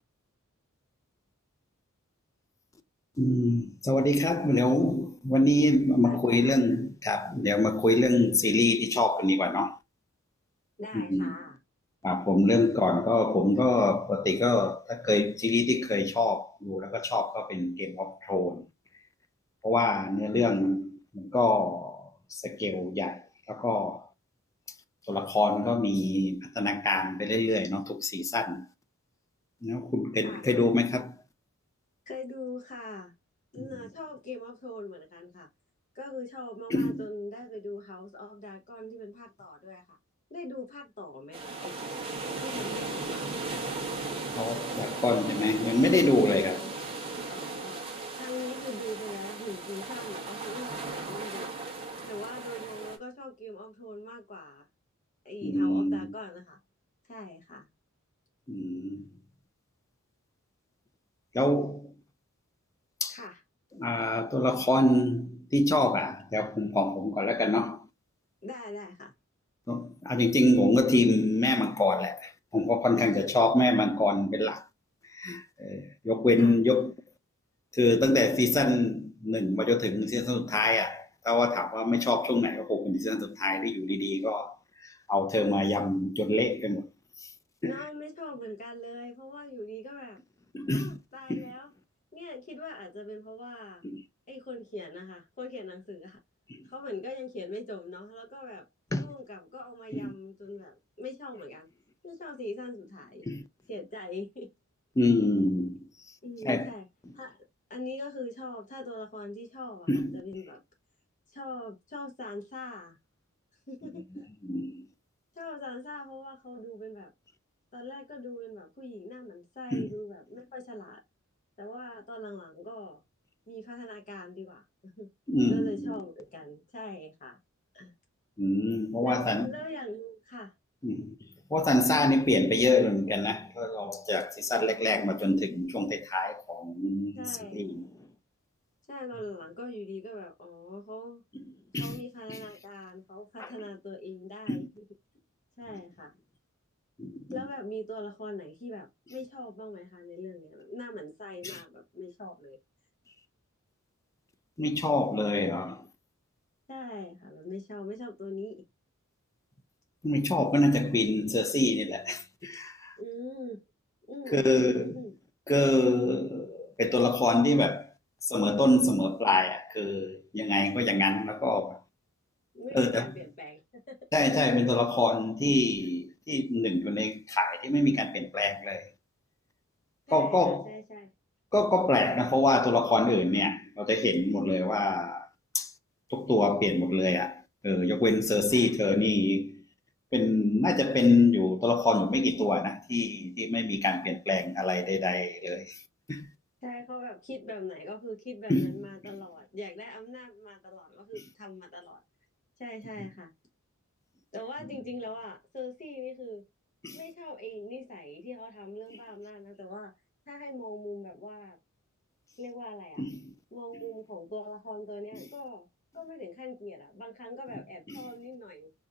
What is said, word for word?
อืมสวัสดีครับเดี๋ยววันนี้มาคุยเรื่องครับเดี๋ยวมาคุยเรื่องซีรีส์ที่ชอบกันดีกว่าเนาะได้อืมค่ะอ่าผมเริ่มก่อนก็ผมก็ปกติก็ถ้าเคยซีรีส์ที่เคยชอบดูแล้วก็ชอบก็เป็นเกมออฟโทนเพราะว่าเนื้อเรื่องมันก็สเกลใหญ่แล้วก็ตัวละครก็มีพัฒนาการไปเรื่อยๆเนาะทุกซีซั่นแล้วคุณเคยเคยค่ะดูไหมครับเคยดูค่ะอืมชอบ Game of Thrones เหมือนกันค่ะก็คือชอบมากๆจนได้ไปดู House of Dragon ที่เป็นภาคต่อด้วยค่ะได้ดูภาคต่อไหมคะไอตัวที่เป็นหนังอะค่ะเขาจากก้อนใช่ไหมยังไม่ได้ดูเลยครับ ทางนี้คือดูไปแล้วหนึ่งซีซั่นแล้วก็ซีซั่นสองยังไม่ได้ดูแต่ว่าโดยรวมแล้วก็ชอบ Game of Thrones มากกว่าไอ อื House of ม Dragon นะคะใช่ค่ะอืมแล้วค่ะอ่าตัวละครที่ชอบอ่ะเดี๋ยวผมของผมก่อนแล้วกันเนาะได้ได้ค่ะเอาจริงๆผมก็ทีมแม่มังกรแหละผมก็ค่อนข้างจะชอบแม่มังกรเป็นหลักเออยกเว้นค่ะยกคือตั้งแต่ซีซั่นหนึ่งมาจนถึงซีซั่นสุดท้ายอ่ะถ้าว่าถามว่าไม่ชอบช่วงไหนก็คงเป็นซีซั่นสุดท้ายที่อยู่ดีๆก็เอาเธอมายำจนเละไปหมดน้องไม่ชอบเหมือนกันเลยเพราะว่าอยู่ดีก็แบบอ้าวตายแล้วเนี่ยคิดว่าอาจจะเป็นเพราะว่าไอ้คนเขียนนะคะคนเขียนหนังสืออะเขาเหมือนก็ยังเขียนไม่จบเนาะแล้วก็แบบร่วมกับก็เอามายำจนแบบไม่ชอบเหมือนกันไม่ชอบซีซั่นสุดท้ายเสียใจ อืมอืมใช่ใช่ถ้าอันนี้ก็คือชอบถ้าตัวละครที่ชอบอะค่ะจะเป็นแบบชอบชอบซานซ่า ชอบซานซ่าเพราะว่าเขาดูเป็นแบบตอนแรกก็ดูเป็นแบบผู้หญิงหน้าหมันไส้ดูแบบไม่ค่อยฉลาดแต่ว่าตอนหลังๆก็มีพัฒนาการดีกว่า อืมก็เลยชอบเหมือนกันใช่ค่ะอืมเพราะว่าแล้วสัน แล้วอย่างค่ะอืมเพราะซันซ่านี่เปลี่ยนไปเยอะเลยเหมือนกันนะก็เราจากซีซั่นแรกๆมาจนถึงช่วงท้ายๆของใช่ซีรีส์ใช่ตอนหลังๆก็อยู่ดีก็แบบอ๋อเขาเขามีพัฒนาการเขาพัฒนาตัวเองได้ใช่ค่ะแล้วแบบมีตัวละครไหนที่แบบไม่ชอบบ้างไหมคะในเรื่องเนี้ยแบบหน้าหมันไส้มากแบบไม่ชอบเลยไม่ชอบเลยเหรอใช่ค่ะแบบไม่ชอบไม่ชอบตัวนี้ไม่ชอบก็น่าจะเป็นเซอร์ซี่นี่แหละอืมอืมคืออืมอืมคือเป็นตัวละครที่แบบเสมอต้นเสมอปลายอ่ะคือยังไงก็อย่างนั้นแล้วก็ไม่มีเออแต่การเปลี่ยนแปลงใช่ใช่เป็นตัวละครที่ที่หนึ่งอยู่ในข่ายที่ไม่มีการเปลี่ยนแปลงเลยก็ใช่ก็ ค่ะใช่ใช่ก็ก็แปลกนะเพราะว่าตัวละครอื่นเนี่ยเราจะเห็นหมดเลยว่าทุกตัวเปลี่ยนหมดเลยอ่ะเออยกเว้นเซอร์ซี่เธอนี่เป็นน่าจะเป็นอยู่ตัวละครอยู่ไม่กี่ตัวนะที่ที่ไม่มีการเปลี่ยนแปลงอะไรใดๆเลยใช่เขาแบบคิดแบบไหนก็คือคิดแบบนั้นมาตลอดอยากได้อำนาจมาตลอดก็คือทำมาตลอดใช่ใช่ค่ะ แต่ว่าจริงๆแล้วอะเซอร์ซี่นี่คือไม่ชอบเองนิสัยที่เขาทำเรื่องบ้าอำนาจนะแต่ว่าถ้าให้มองมุมแบบว่าเรียกว่าอะไรอะมองมุมของตัวละครตัวเนี้ยก็ก็ไม่ถึงขั้นเกลียดอะบางครั้งก็แบบแอบชอบนิดหน่อย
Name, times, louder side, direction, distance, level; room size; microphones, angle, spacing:
voice 1, 3.2-9.8 10.9-11.3 12.0-18.6 19.6-20.9 21.2-24.1 25.1-28.7 29.6-31.1 33.6-33.7 36.7-37.1 44.3-46.7 55.4-56.1 58.5-59.1 61.3-61.9 63.0-63.2 63.8-67.9 69.7-74.6 75.1-76.9 77.7-84.6 85.1-86.9 87.6-87.8 90.5-91.0 91.3-91.4 93.8-94.0 98.9-99.1 99.9-100.1 103.3-103.4 105.0-105.9 106.4-106.7 109.9-110.2 114.4-114.9 119.7-119.9 125.3-125.9 128.4-129.5 130.8-131.1 131.5-137.9 141.7-141.9 143.4-143.5 144.5-144.7 147.0-147.2 151.4-151.6 154.6-155.8 160.0-162.9 164.3-165.0 165.5-167.9 168.2-171.8 172.7-173.1 174.1-178.9 180.1-180.7 181.5-185.3 185.5-185.7 186.1-189.6 190.1-195.8 196.1-196.3 198.5-198.7 206.8-207.0 213.0-213.2 217.9-218.0, left 2 dB, 15° left, 0.4 m, -26 dB
voice 2, 6.0-6.6 10.8-11.6 15.0-15.1 20.3-20.8 30.2-30.5 32.1-33.1 33.5-35.5 35.9-40.0 40.3-41.9 42.4-43.5 46.4-46.7 47.3-47.8 48.2-51.6 52.1-54.7 55.2-56.6 57.1-57.7 63.1-63.4 68.4-69.1 72.9-73.4 76.4-76.6 87.6-90.2 90.7-91.7 92.1-93.8 94.3-96.2 96.6-98.7 99.0-101.7 102.0-103.3 103.7-104.5 106.2-106.9 107.1-107.4 107.7-110.6 111.3-113.0 113.7-114.0 115.4-117.1 117.7-121.0 121.6-123.0 123.5-125.1 125.5-127.4 127.7-127.9 129.0-130.5 137.1-137.7 138.9-141.2 141.7-144.8 145.6-146.1 147.3-152.6 156.7-158.6 163.0-163.6 164.1-165.1 172.5-174.0 180.1-181.1 188.5-188.8 196.6-202.0 202.6-203.3 204.3-206.4 206.9-209.9 210.3-211.6 212.4-213.1 213.5-215.7 215.9-218.7, left 2 dB, 35° left, 0.8 m, -41 dB
sound 1, 41.3-53.0, right 3 dB, 25° right, 1.0 m, -37 dB
4.8 x 2.8 x 2.4 m
head